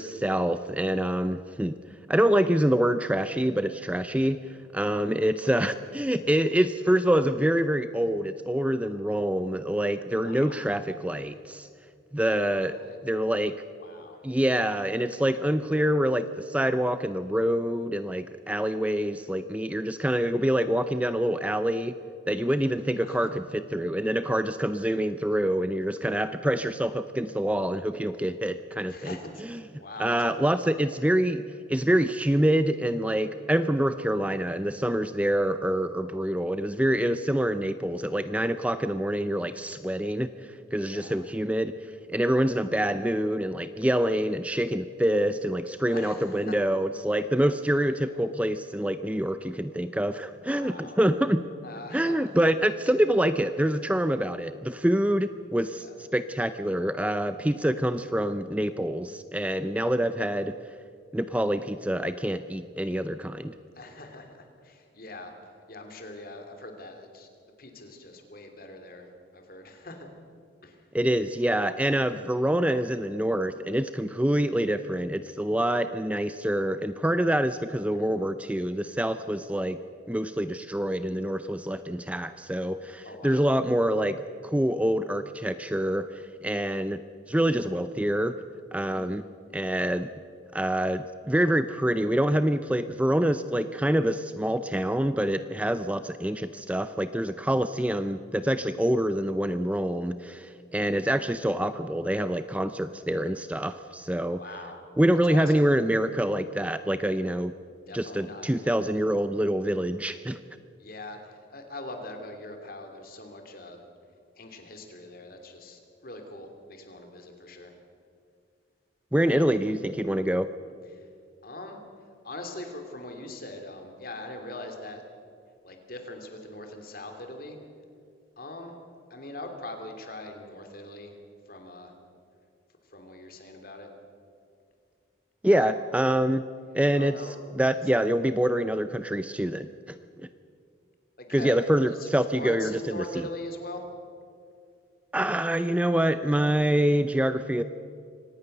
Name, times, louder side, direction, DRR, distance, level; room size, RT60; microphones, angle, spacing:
voice 1, 0.0-1.8 2.1-4.4 4.7-11.7 12.1-12.7 13.0-13.6 14.2-22.0 22.3-29.2 29.4-29.6 30.0-31.4 31.7-41.7 42.1-51.5 51.9-60.6 61.1-63.5 70.9-79.8 80.1-84.2 84.4-87.0 87.3-88.4 88.7-89.2 89.5-90.1 90.5-104.4 105.0-107.5 107.9-110.4 119.1-120.5 135.4-136.4 136.7-140.0 141.3-143.3 145.1-147.6, right 1 dB, 5° right, 11 dB, 0.5 m, -26 dB
voice 2, 10.2-10.6 12.6-13.0 13.8-14.2 23.0-23.3 28.9-29.4 29.8-30.6 40.7-41.2 45.9-46.6 48.1-48.2 50.4-51.0 51.6-52.2 55.8-55.9 63.7-67.3 67.6-69.1 69.3-70.1 70.6-70.8 77.9-78.1 83.0-83.4 88.9-89.2 104.3-104.8 105.3-105.5 107.9-108.8 110.8-113.8 114.3-117.7 120.9-121.0 121.4-121.8 122.2-125.0 125.6-127.6 128.4-128.7 129.1-131.1 131.5-131.9 132.9-133.9 135.5-135.7 136.9-137.4 141.2-141.6 141.9-143.8, left 2 dB, 50° left, 5 dB, 2.9 m, -42 dB
25.0 x 18.5 x 6.8 m, 2.3 s
head